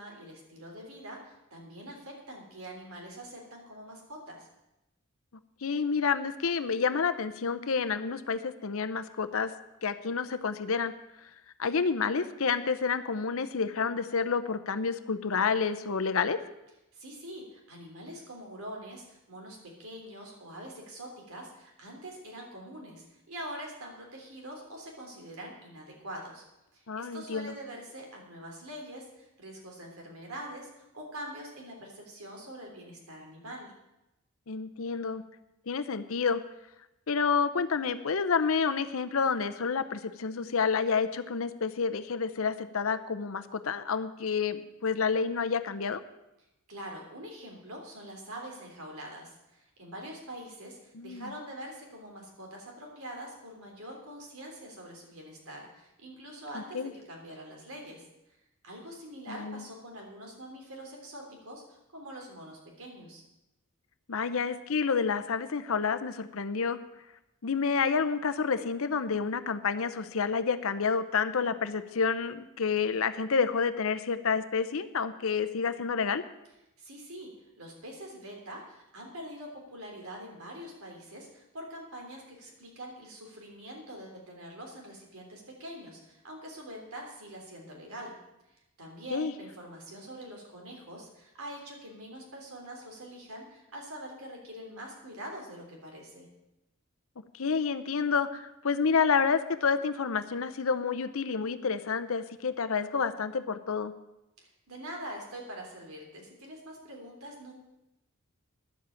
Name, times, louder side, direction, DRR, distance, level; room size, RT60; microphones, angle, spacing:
voice 1, 0.0-4.5 16.9-26.4 26.7-33.7 46.7-58.0 58.6-63.2 76.8-88.2 88.5-96.3 104.4-107.5, right 1 dB, 80° right, 0 dB, 3.4 m, -44 dB
voice 2, 5.6-9.5 9.8-10.9 11.6-16.4 26.9-27.5 34.5-35.2 35.7-36.4 37.1-46.0 50.9-51.3 56.7-56.9 59.3-59.6 64.1-66.8 67.4-76.2 89.1-89.3 97.3-103.9, left 5 dB, 65° left, 11 dB, 0.7 m, -29 dB
11.0 x 7.7 x 8.3 m, 0.92 s
head